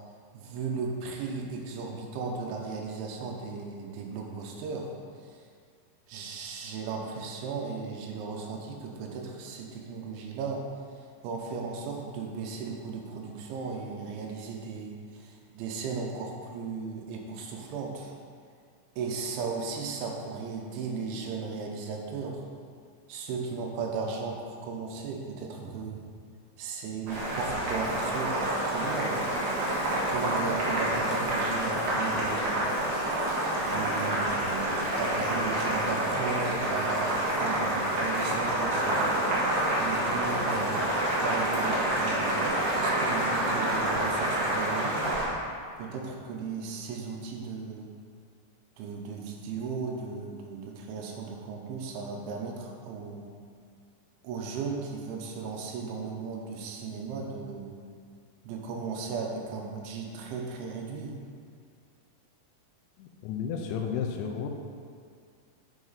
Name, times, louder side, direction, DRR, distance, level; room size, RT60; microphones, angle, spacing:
voice 1, 0.3-4.9 5.2-5.5 6.1-10.6 10.9-18.1 19.0-22.4 23.1-26.0 26.6-29.3 30.1-32.6 33.6-34.7 35.0-45.1 45.8-47.9 48.8-53.3 54.2-57.8 58.4-61.1, right 4 dB, 85° right, 1 dB, 3.3 m, -36 dB
Boiling, 27.1-45.3, right 1 dB, 65° right, 1.5 m, -28 dB
voice 2, 63.0-64.5, left 7 dB, 85° left, 3 dB, 2.9 m, -32 dB
9.1 x 5.8 x 4.1 m, 2.1 s
omnidirectional pair, 5.3 m